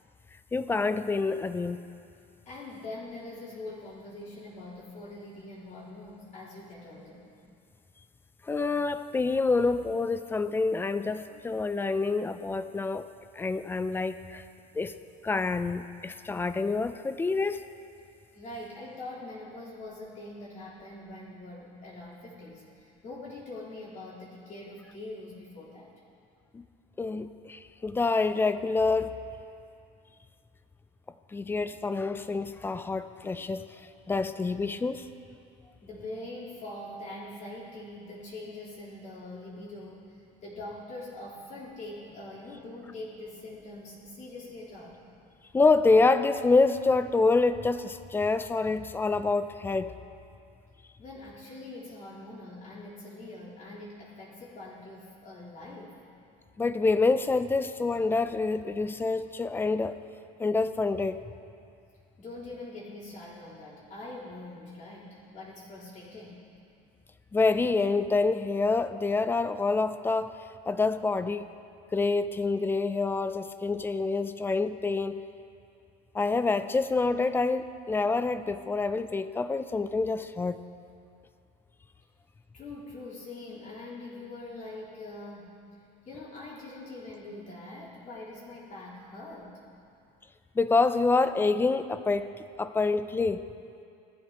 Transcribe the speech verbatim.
You can't win again. And then there is this whole conversation about the fertility and hormones as you get older. Uh, perimenopause is something I'm just uh, learning about now, and I'm like, this can start in your thirties. Right, I thought menopause was a thing that happened when we were around fifties. Nobody told me about the decade of chaos before that. The irregular periods, the mood swings, the hot flashes, the sleep issues. The brain fog, the anxiety, the changes in the libido. The doctors often take, uh, you know, don't take these symptoms seriously at all. No, they are dismissed or told it's just stress or it's all about head. When actually it's hormonal and it's real and it affects the quality of uh, life. But women's health is so under re- research and underfunded. Don't even get me started on that. I won't, right? But it's frustrating. Very and then here there are all of the others body gray thing, gray hairs, skin changes, joint pain. I have itches now that I never had before. I will wake up and something just hurt. True, true, same. And you were like, uh, you know, I didn't even do that. Why does my back hurt? Because you are aging apparent- apparently.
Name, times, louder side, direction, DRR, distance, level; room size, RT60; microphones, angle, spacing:
voice 1, 0.5-1.8 8.5-13.1 13.4-14.4 14.8-14.9 15.2-17.6 26.5-26.6 27.0-29.1 31.3-33.7 34.1-35.1 45.5-49.9 56.6-59.9 60.4-61.2 67.3-70.3 70.7-71.5 71.9-75.2 76.1-80.6 90.6-92.3 92.6-93.4, left 3 dB, 10° left, 11 dB, 0.3 m, -27 dB
voice 2, 2.5-7.2 18.3-25.9 35.8-45.0 51.0-56.0 62.2-66.4 82.5-89.6, left 2 dB, 35° left, -7 dB, 3.8 m, -43 dB
20.5 x 14.5 x 2.9 m, 2.5 s
cardioid pair, 150°, 20 cm